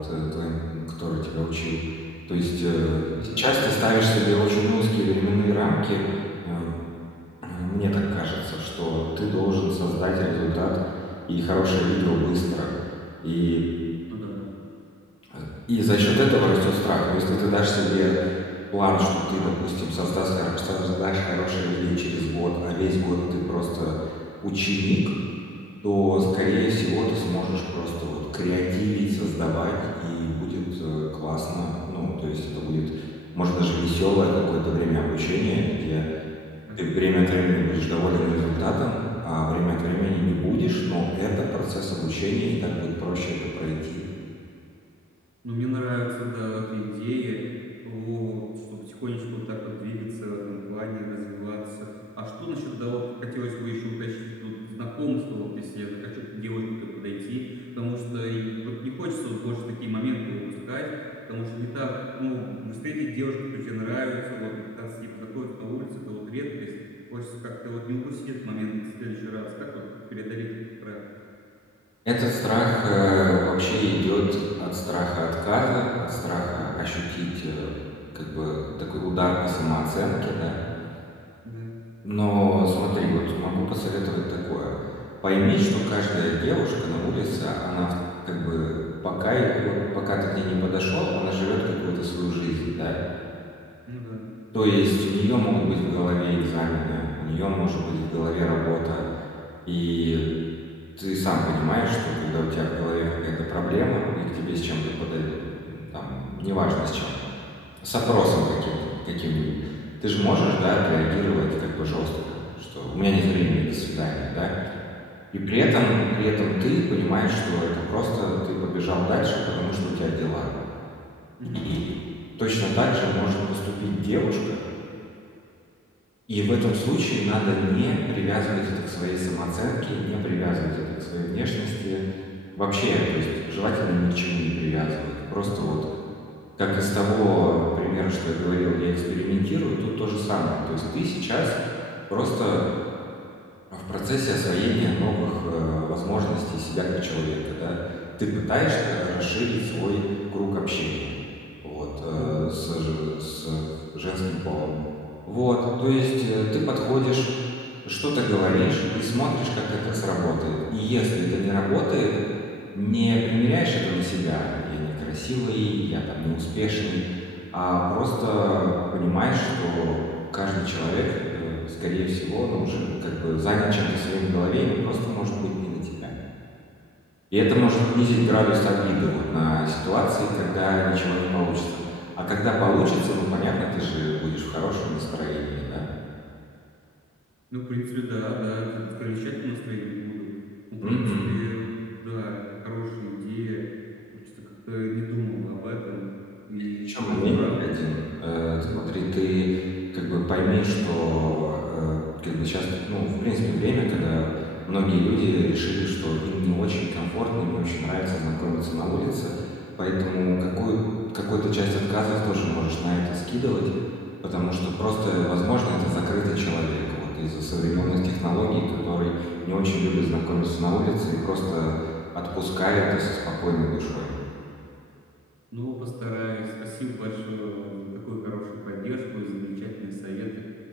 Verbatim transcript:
э, твоим, который тебя учил. То есть, э, часто ставишь себе очень узкие временные рамки. Э, э, мне так кажется, что ты должен создать результат и хорошее видео быстро. И Ну да. И за счет этого растет страх. Но если ты дашь себе план, что ты, допустим, создашь, хоро- создашь хорошее видео через год, а весь год ты просто ученик, то, скорее всего, ты сможешь просто вот креативить, создавать, и будет э, классно. Ну, то есть это будет, может, даже веселое какое-то время обучения, где ты время от времени будешь доволен результатом, а время от времени не будешь, но это процесс обучения, и так будет проще это пройти. Ну, мне нравится, да, эта идея, о, что потихонечку вот так вот двигаться в этом плане, развиваться. А что насчет, да, вот хотелось бы еще уточнить, вот знакомство, вот если я захочу к девушке подойти, потому что и вот не хочется вот больше такие моменты упускать, потому что не так, ну, встретить девушку, которая тебе нравится, вот, пытаться с ней познакомиться на улице, это вот редкость. Хочется как-то вот не упустить этот момент в следующий раз. Как вот преодолеть этот страх? Этот страх э, вообще идет от страха отказа, от страха ощутить э, как бы такой удар по самооценке, да. Да. Но смотри, вот могу посоветовать такое. Пойми, что каждая девушка на улице, она как бы пока, вот пока ты к ней не подошел, она живет какую-то свою жизнь, да. Ну да. То есть у нее могут быть в голове экзамены, у нее может быть в голове работа, и ты сам понимаешь, что когда у тебя в голове какая-то проблема, и к тебе с чем-то подойдут, там, неважно с чем, с опросом каким- каким-нибудь, ты же можешь, да, реагировать как бы жестко, что у меня нет времени, до свидания, да, и при этом, при этом ты понимаешь, что это просто ты побежал дальше, потому что у тебя дела. Мгм. И точно так же может поступить девушка, и в этом случае надо не привязывать это к своей самооценке, не привязывать это к своей внешности. Вообще, то есть желательно ни к чему не привязывать. Просто вот, как из того примера, что я говорил, я экспериментирую, тут то же самое. То есть ты сейчас просто в процессе освоения новых э, возможностей себя как человека, да, ты пытаешься расширить свой круг общения вот, э, с, ж- с женским полом. Вот, то есть э, ты подходишь, что-то говоришь и смотришь, как это сработает. И если это не работает, не примеряешь это на себя. Я некрасивый, я там неуспешный, а просто понимаешь, что каждый человек, э, скорее всего, ну, уже как бы занят чем-то в своей голове, и просто может быть не на тебя. И это может снизить градус обиды вот на ситуации, когда ничего не получится. А когда получится, ну понятно, ты же будешь в хорошем настроении, да? Ну, в принципе, да, да, замечательное настроение буду. Ну, в Мгм. принципе, да, хорошая идея. Просто как-то не думал об этом. Еще И момент правда. один. Э, смотри, ты как бы пойми, что э, как бы сейчас, ну, в принципе, время, когда многие люди решили, что им не очень комфортно, им не очень нравится знакомиться на улице, поэтому какую, какую-то часть отказов тоже можешь на это скидывать, потому что просто, возможно, это закрытый человек вот, из-за современных технологий, который не очень любит знакомиться на улице и просто отпускает это со спокойной душой. Ну, постараюсь. Спасибо большое за такую хорошую поддержку и замечательные советы.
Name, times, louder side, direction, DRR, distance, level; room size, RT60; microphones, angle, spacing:
voice 1, 0.0-1.8 2.3-6.2 6.4-6.7 7.4-10.9 11.3-12.7 13.2-13.6 15.3-18.4 18.7-25.1 25.8-33.1 33.3-36.0 36.8-44.0 72.1-78.6 78.9-80.6 82.0-84.9 85.2-87.9 88.2-88.7 89.0-93.0 94.5-99.0 99.7-100.3 101.0-107.2 107.8-109.7 110.0-114.7 115.3-120.5 121.5-121.9 122.4-124.7 126.3-132.0 132.6-135.8 136.6-141.5 142.1-142.6 143.7-150.0 150.3-151.1 151.6-154.7 155.2-157.5 157.8-162.1 162.7-167.2 167.5-170.0 170.3-176.1 177.3-185.9 190.8-191.3 196.9-198.6 198.9-210.8 211.1-213.7 214.2-224.1, equal, 25° left, -4 dB, 2.3 m, -24 dB
voice 2, 3.1-3.5 14.1-14.5 26.2-26.6 36.7-37.0 45.4-47.5 47.8-66.7 67.1-70.5 70.8-71.0 76.5-76.8 81.4-81.8 93.9-94.3 109.3-109.6 113.3-113.9 115.4-115.8 121.4-121.7 135.4-135.8 140.7-141.0 148.6-148.9 152.1-152.6 159.8-160.1 177.5-178.3 187.5-190.4 190.7-191.7 192.0-193.7 194.4-196.1 196.5-197.9 198.6-198.8 217.7-218.1 225.5-230.4, equal, 70° right, -3 dB, 1.6 m, -32 dB
19.0 x 6.5 x 4.7 m, 2.5 s
head